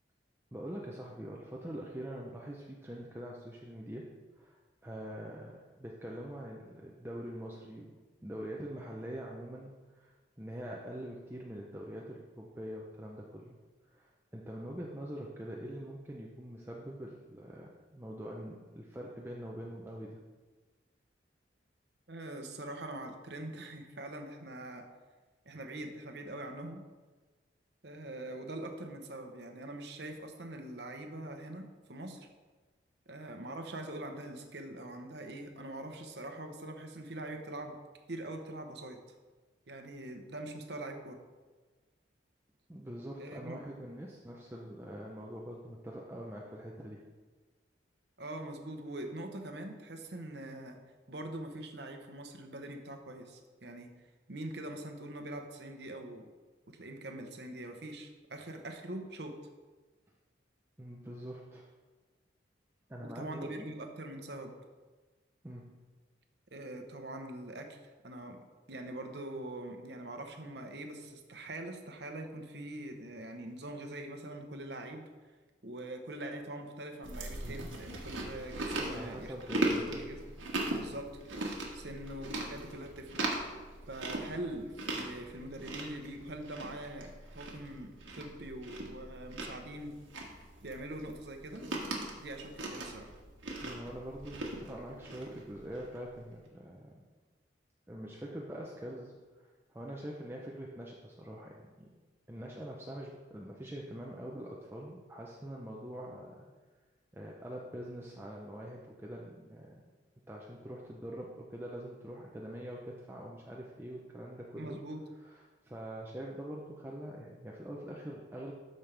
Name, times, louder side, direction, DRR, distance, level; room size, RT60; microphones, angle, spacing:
voice 1, 0.5-4.1 4.4-4.6 4.8-7.9 8.2-13.6 13.9-20.2 42.7-47.0 60.8-61.7 62.9-63.7 65.4-65.8 78.9-80.1 93.6-96.9 97.9-101.9 102.3-106.5 107.1-109.8 110.3-114.8 115.2-118.5, equal, 10° right, -2 dB, 0.6 m, -44 dB
voice 2, 22.1-24.9 25.5-26.8 27.8-32.3 33.1-37.8 38.1-39.0 39.7-41.2 43.2-43.6 48.2-50.8 51.1-53.9 54.3-56.3 56.7-59.4 63.0-64.5 66.5-67.8 68.0-68.4 68.7-75.1 75.6-79.3 79.9-80.2 80.5-83.6 83.9-90.0 90.6-91.7 92.2-93.1 114.5-115.0, right 1 dB, 60° right, 4 dB, 1.0 m, -43 dB
Chewing mastication, 77.0-96.0, right 1 dB, 90° right, 1.6 m, -39 dB
13.0 x 5.4 x 3.4 m, 1.3 s
head